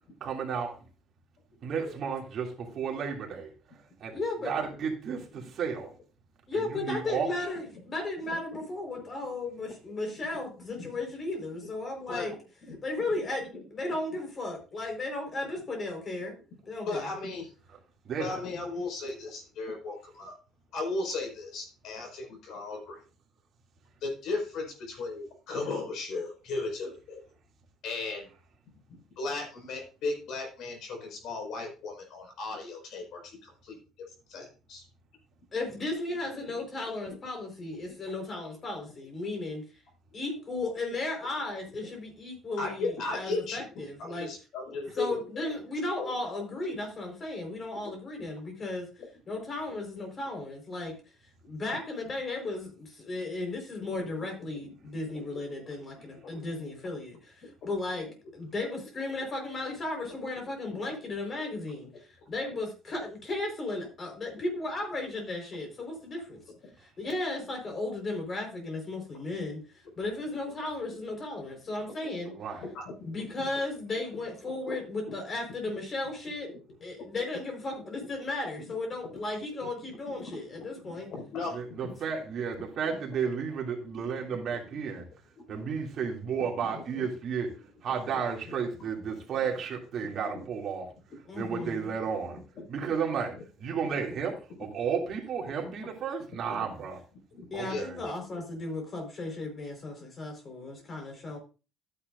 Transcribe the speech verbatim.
coming out next month just before Labor Day. And yeah, you gotta get this to sell. Yeah, but that didn't matter. That didn't matter before with the whole Michelle situation either. So I'm like, but, they really, they don't give a fuck. Like they don't at this point they don't care. They don't but care. I mean, they, but I mean, I will say this, and Derek won't come up. I will say this, and I think we can all agree. The difference between "Come on, Michelle, give it to me, baby," and black man, big black man choking small white woman on audio tape are two completely different things. If Disney has a no tolerance policy, it's a no tolerance policy, meaning equal in their eyes, it should be equally I get, I as effective. Like just, just so, then we don't all agree. That's what I'm saying. We don't all agree then because no tolerance is no tolerance. Like back in the day, it was, and this is more directly Disney related than like a, a Disney affiliate. But like they was screaming at fucking Miley Cyrus for wearing a fucking blanket in a magazine. They was cutting, canceling. Uh, that people were outraged at that shit. So what's the difference? Yeah, it's like an older demographic and it's mostly men. But if there's no tolerance, there's no tolerance. So I'm saying, because they went forward with the after the Michelle shit, it, they didn't give a fuck. But this didn't matter. So it don't like he gonna keep doing shit at this point. No, the, the fact, yeah, the fact that they leaving it, letting them back in, to me says more about E S P N. How dire straits this flagship thing got to pull off than what they let on. Because I'm like, you gonna let him, of all people, him be the first? Nah, bro. Yeah, I think it also has to do with Club Shay Shay being so successful. It was kind of show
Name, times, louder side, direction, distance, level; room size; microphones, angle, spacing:
voice 1, 0.2-0.8 1.6-3.5 4.0-5.9 6.5-7.3 18.0-18.4 72.4-72.6 81.5-85.0 85.5-87.5 87.8-90.9 91.3-92.4 92.7-97.0 97.5-98.0, right 6 dB, 45° right, 2.8 m, -33 dB
voice 2, 4.1-4.5 6.5-12.3 12.8-16.3 16.7-17.1 25.5-25.8 35.5-39.6 40.1-44.3 44.9-48.9 49.3-51.0 51.4-58.1 58.3-66.4 66.8-71.4 71.7-72.3 73.0-76.5 76.8-81.1 91.3-91.9 97.5-101.4, left 2 dB, 30° left, 4.6 m, -35 dB
voice 3, 8.3-8.7 10.8-10.9 12.1-12.3 12.6-12.7 13.2-14.0 16.9-17.5 18.2-20.3 20.7-23.0 24.0-27.2 27.8-28.3 28.9-33.8 34.3-34.8 36.1-36.2 36.5-36.6 37.9-38.0 42.6-45.6 46.0-46.1 47.8-47.9 54.0-54.1 54.4-54.5 55.0-55.2 55.6-55.7 56.0-56.1 57.4-57.5 66.6-66.7 72.0-72.1 72.7-73.5 74.4-74.8 75.1-75.2 78.6-78.7 79.0-79.2 79.8-80.0 80.3-81.9 82.9-83.0 85.4-85.5 86.4-87.0 88.1-88.2 90.0-90.4 91.1-91.2 91.6-91.7 92.6-92.9 93.9-94.0 96.5-96.7 97.3-98.1, left 3 dB, 65° left, 5.3 m, -37 dB
13.0 x 9.8 x 2.6 m
cardioid pair, 145°, 0 cm